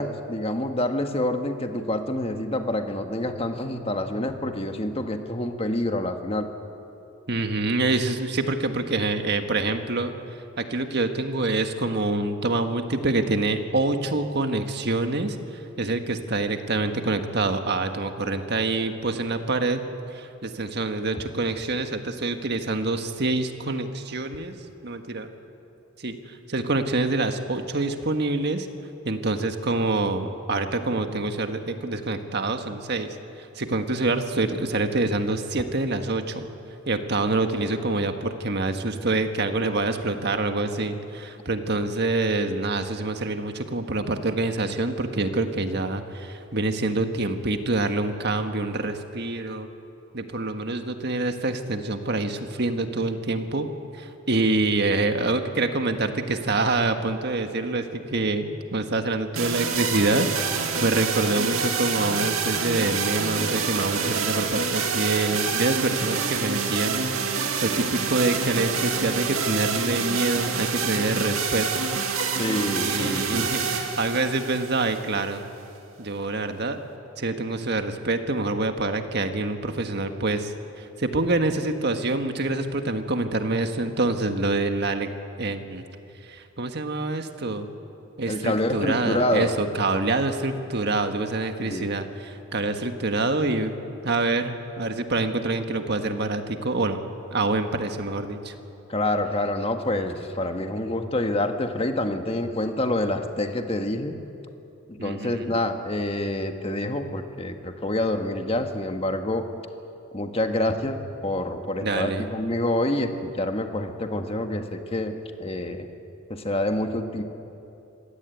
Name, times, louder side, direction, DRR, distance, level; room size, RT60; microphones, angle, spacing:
voice 1, 0.0-6.5 72.4-73.7 88.3-89.5 91.6-91.9 98.9-104.2 104.9-109.5 110.1-115.9 116.3-117.2, left 1 dB, 30° left, 6 dB, 1.5 m, -27 dB
voice 2, 7.3-10.1 10.6-19.8 20.1-24.6 24.8-25.3 26.0-28.7 29.0-36.5 36.9-49.7 50.1-53.7 53.9-71.9 72.8-75.5 76.0-76.8 77.2-85.1 85.4-85.8 86.2-87.7 88.2-93.7 94.0-97.0 97.3-98.5 105.0-105.6 111.8-112.3, right 2 dB, 55° right, 6 dB, 1.6 m, -26 dB
sound 1, 59.4-75.4, right 5 dB, 90° right, 2.2 m, -27 dB
25.5 x 17.0 x 9.2 m, 2.7 s
head